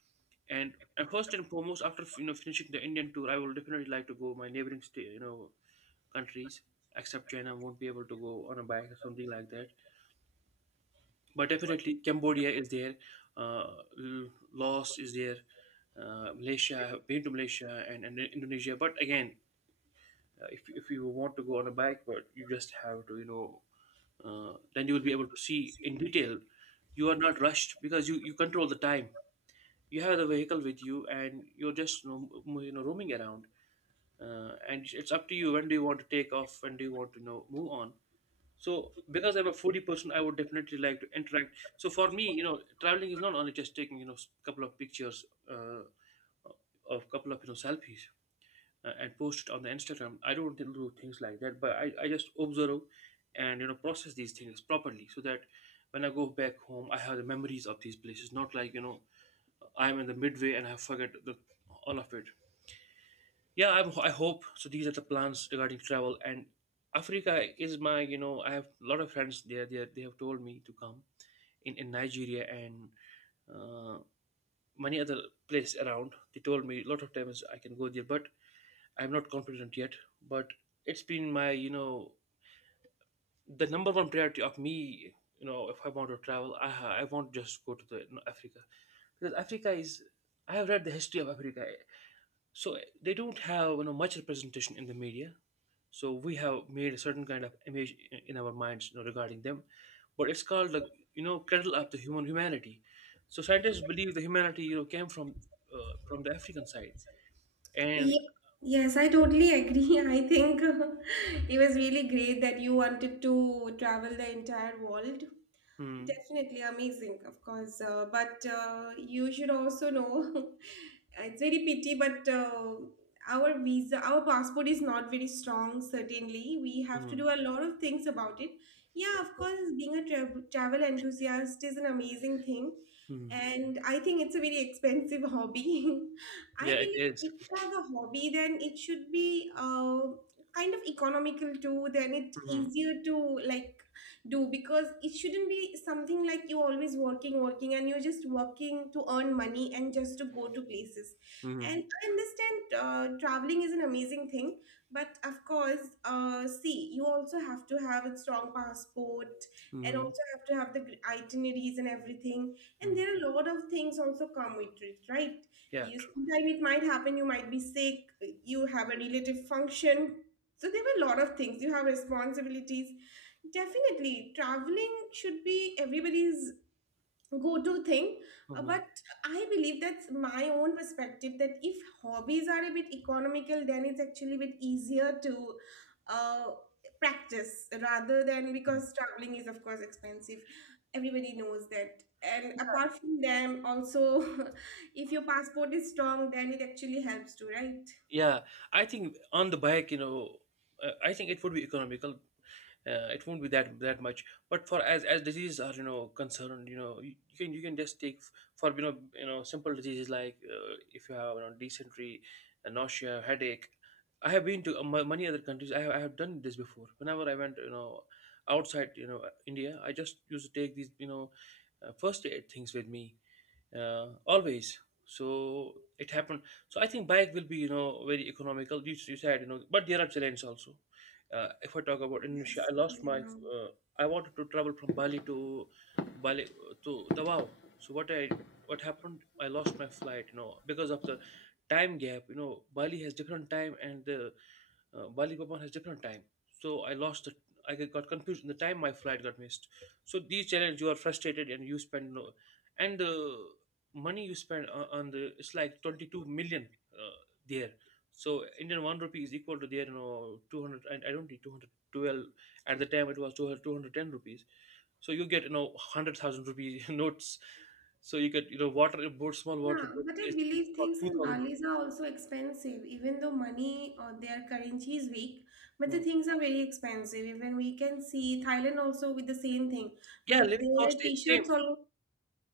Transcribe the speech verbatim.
And and first and foremost, after you know finishing the Indian tour, I will definitely like to go my neighboring state, you know, countries. Except China, won't be able to go on a bike or something like that. But definitely Cambodia is there, uh, L- Laos is there, uh, Malaysia. I've been to Malaysia and, and Indonesia. But again, uh, if if you want to go on a bike, but you just have to you know uh, then you will be able to see in detail. You are not rushed because you you control the time. You have the vehicle with you and you're just you know, mo- you know roaming around, uh, and it's up to you when do you want to take off, when do you want to you know move on. So because I'm a foodie person, I would definitely like to interact. So for me, you know traveling is not only just taking you know a couple of pictures, uh, of couple of you know selfies, uh, and post it on the Instagram. I don't do things like that, but I, I just observe and you know process these things properly so that when I go back home, I have the memories of these places. Not like you know I'm in the midway and I forget the all of it. Yeah, I'm, I hope so. These are the plans regarding travel, and Africa is my you know I have a lot of friends there. They they have told me to come in in Nigeria and uh, many other places around. They told me a lot of times I can go there, but I'm not confident yet. But it's been my you know the number one priority of me. You know, if I want to travel, I ha- I won't just go to the you know, Africa, because Africa is. I have read the history of Africa, so they don't have you know much representation in the media. So we have made a certain kind of image in in our minds you know, regarding them, but it's called the you know cradle of the human humanity. So scientists believe the humanity you know came from uh, from the African side, and Ye- Yes, I totally agree. I think it was really great that you wanted to travel the entire world. hmm, Definitely amazing, of course. Uh, but uh, you should also know it's very pity, but uh, our visa, our passport is not very strong, certainly. We have to hmm, do a lot of things about it. Yeah, of course, being a tra- travel enthusiast is an amazing thing. hmm. And I think it's a very expensive hobby. I Yeah, it believe is. if you have a hobby, then it should be uh, kind of economical too. Then it's Hmm, easier to like do because it shouldn't be something like you're always working working and you're just working to earn money and just to go to places. hmm, And I understand uh, traveling is an amazing thing, but of course, uh, see, you also have to have a strong passport and hmm, also have to have the gr- itineraries and everything, and hmm. there are a lot of things also come with it, right? Yeah, You true. sometime it might happen, you might be sick, you have a relative function, so there were a lot of things, you have responsibilities. Definitely, traveling should be everybody's go-to thing. Uh, Hmm, but I believe that's my own perspective that if hobbies are a bit economical, then it's actually a bit easier to uh, practice rather than because traveling is of course expensive. Everybody knows that. And apart from them, also, if your passport is strong, then it actually helps too, right? yeah. I think on the bike, you know, uh, I think it would be economical. Uh, it won't be that that much. But for as as diseases are you know concerned, you know, you, you can you can just take f- for you know you know simple diseases like uh, if you have you know dysentery, uh, nausea, headache. I have been to uh, ma- many other countries. I have, I have done this before. Whenever I went, you know, outside, you know, India, I just used to take these, you know, uh, first aid things with me, uh, always. So it happened. So I think bike will be, you know, very economical. You, you said, you know, but there are challenges also. Uh, if I talk about Indonesia, I Yes. lost my. Yeah. Uh, I wanted to travel from Bali to Bali to Davao. So what I what happened? I lost my flight. You know, because of the time gap. You know, Bali has different time and the uh, Bali Papan has different time. So I lost the. I got confused in the time my flight got missed. So these challenges, you are frustrated and you spend you know, and the money you spend on, on the it's like twenty-two million uh, there. So Indian one rupee is equal to there you know two hundred, and I don't need two hundred twelve at the time, it was two hundred, two hundred ten rupees. So you get you know one hundred thousand rupees notes. So you get you know water boat, small water Yeah, boat but I is believe for things in two thousand. Bali are also expensive, even though money or their currency is weak, but the Hmm. things are very expensive. Even we can see Thailand also with the same thing. Yeah, Like living their cost is same. t-shirts all.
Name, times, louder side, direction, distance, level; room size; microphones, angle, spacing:
voice 1, 0.5-5.5 6.1-6.6 6.9-9.7 11.4-15.4 16.0-19.3 20.0-20.1 20.4-23.6 24.2-29.1 29.9-33.5 34.2-37.9 38.6-45.9 46.4-46.5 46.9-48.1 48.8-59.3 59.7-61.4 61.7-62.2 62.7-63.1 63.6-66.5 66.9-71.0 71.6-74.0 74.8-78.2 78.5-80.5 80.9-82.1 82.4-82.6 83.5-85.1 85.4-88.8 89.2-90.1 90.5-92.2 92.5-95.3 95.9-100.9 101.2-105.3 105.7-106.9 107.7-108.1 115.8-116.1 126.9-127.2 129.4-129.5 133.1-133.4 136.6-137.2 137.5-137.7 142.4-142.7 151.4-151.8 159.7-160.1 162.8-163.0 165.7-166.1 178.5-178.7 190.4-190.5 192.2-192.4 192.7-192.8 198.1-200.4 200.8-202.2 202.4-213.6 213.8-213.9 214.2-223.1 223.7-224.8 225.1-225.7 226.0-237.5 237.8-238.3 238.7-244.7 244.9-246.2 246.6-247.3 247.6-252.3 252.8-253.5 253.9-256.7 256.9-257.2 257.5-257.7 258.2-261.6 261.9-271.5 275.9-276.0 280.3-281.5, right 4 dB, 35° right, 0.5 m, -36 dB
voice 2, 108.6-115.3 116.0-122.9 123.2-128.5 128.9-132.8 133.3-137.0 137.5-140.2 140.5-154.6 154.9-165.4 165.8-170.2 170.6-176.5 177.3-186.7 187.0-191.9 192.2-197.9 232.9-233.4 269.6-281.8, right 3 dB, 80° right, 1.3 m, -33 dB
sound 1, 234.9-235.6 235.9-237.9 238.2-239.0 239.6-240.6 240.9-241.4, left 1 dB, 70° left, 1.4 m, -41 dB
17.0 x 6.9 x 3.1 m
head